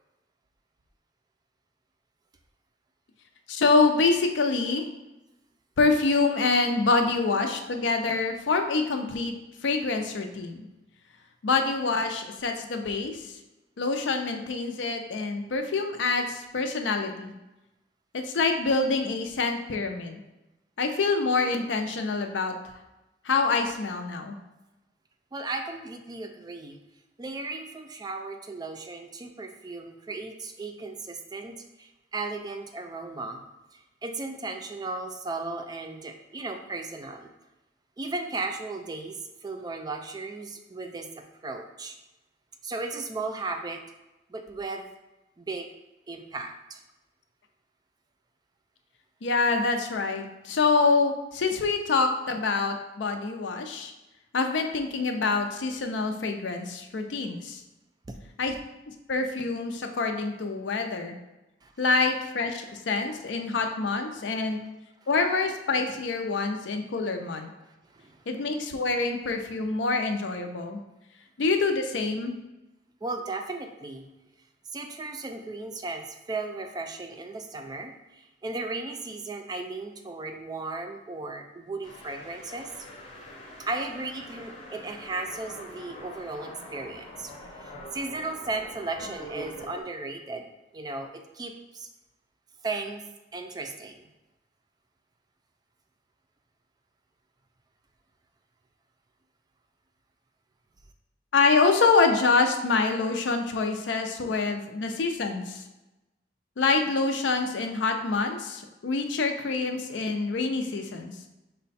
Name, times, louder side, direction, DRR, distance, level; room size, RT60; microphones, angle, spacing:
voice 1, 3.5-4.8 5.8-9.3 9.6-10.7 11.4-13.3 13.8-17.3 18.1-20.2 20.8-22.6 23.2-24.4 49.2-53.9 54.3-57.6 58.4-58.5 59.1-61.2 61.8-64.6 65.1-67.5 68.3-70.8 71.4-72.4 101.3-105.6 106.6-111.1, left 4 dB, 85° left, 5 dB, 0.5 m, -26 dB
voice 2, 25.3-26.8 27.2-33.4 33.7-37.3 38.0-42.0 42.6-43.8 44.3-44.9 45.4-45.7 46.1-46.8 58.1-58.2 61.6-61.7 67.9-68.2 73.0-74.1 74.7-82.7 83.6-87.3 87.6-90.5 90.7-91.9 92.6-93.0 93.3-94.1, right 3 dB, 20° right, 4 dB, 0.3 m, -36 dB
sound 1, 81.8-89.8, left 1 dB, 30° left, 0.7 m, -44 dB
5.4 x 2.1 x 4.1 m, 1.0 s
head